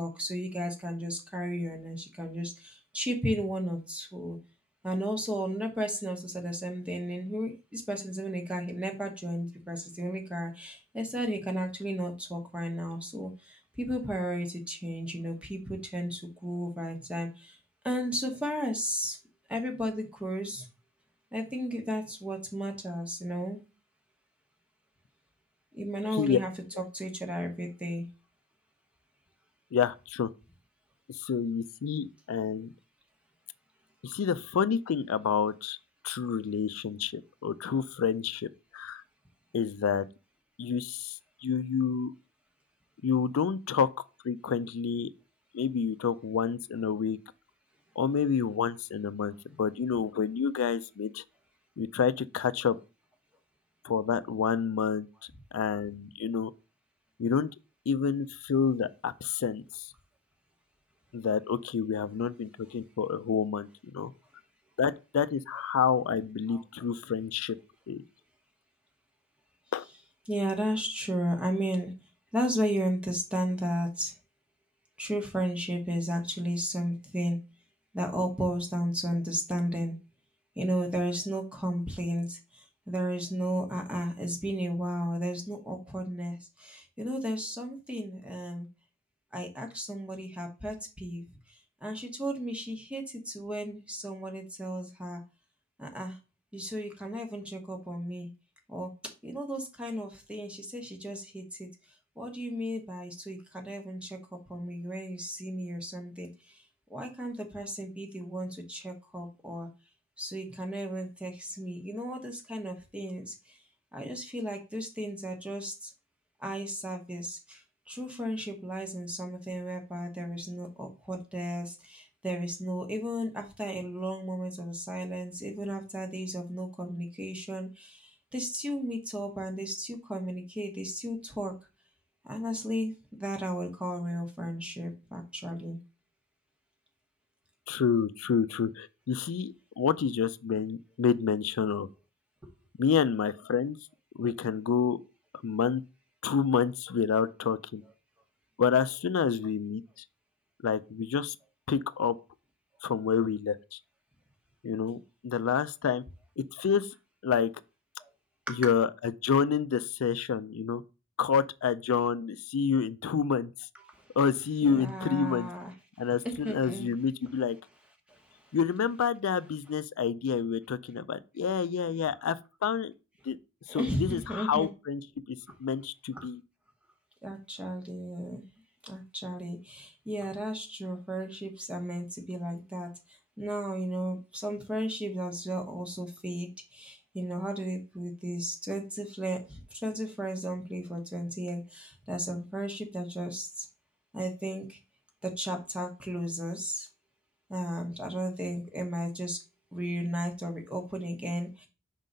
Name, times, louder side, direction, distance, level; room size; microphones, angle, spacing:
voice 1, 0.0-4.4 4.8-17.6 17.8-19.2 19.5-20.7 21.3-23.6 25.7-26.5 26.8-28.1 66.5-66.6 70.3-71.9 72.3-74.1 75.0-77.4 77.9-80.0 80.6-88.7 89.3-91.2 91.8-95.2 95.8-96.2 96.5-98.3 98.7-98.9 99.2-101.7 102.2-106.3 106.9-109.7 110.2-113.3 113.9-115.9 116.4-117.6 117.9-131.5 132.3-135.8 158.0-158.1 158.5-158.6 164.6-165.7 166.4-166.9 168.1-168.2 173.7-174.7 176.2-176.3 177.2-178.4 178.8-182.9 183.4-193.7 194.1-194.8 195.2-196.9 197.5-199.4 199.7-201.7, equal, 5° right, 1.0 m, -34 dB
voice 2, 29.7-30.3 31.1-32.7 34.0-35.8 36.0-39.0 39.5-40.0 40.6-42.1 43.0-43.9 44.2-45.1 45.5-47.2 48.0-51.2 51.8-52.8 53.8-55.1 55.5-56.5 57.2-57.5 57.9-59.9 61.1-64.1 64.8-67.6 67.9-68.0 69.7-69.8 137.7-141.9 142.8-143.8 144.2-145.0 145.4-145.8 146.2-147.8 148.6-149.8 150.6-151.4 151.7-152.2 152.8-153.8 154.6-156.0 156.5-156.9 157.2-157.5 158.5-160.8 161.2-163.5 164.2-165.5 166.0-167.6 168.5-172.9 173.3-173.4 173.7-175.0 175.3-176.4, left 7 dB, 85° left, 0.4 m, -28 dB
5.3 x 3.8 x 5.2 m
head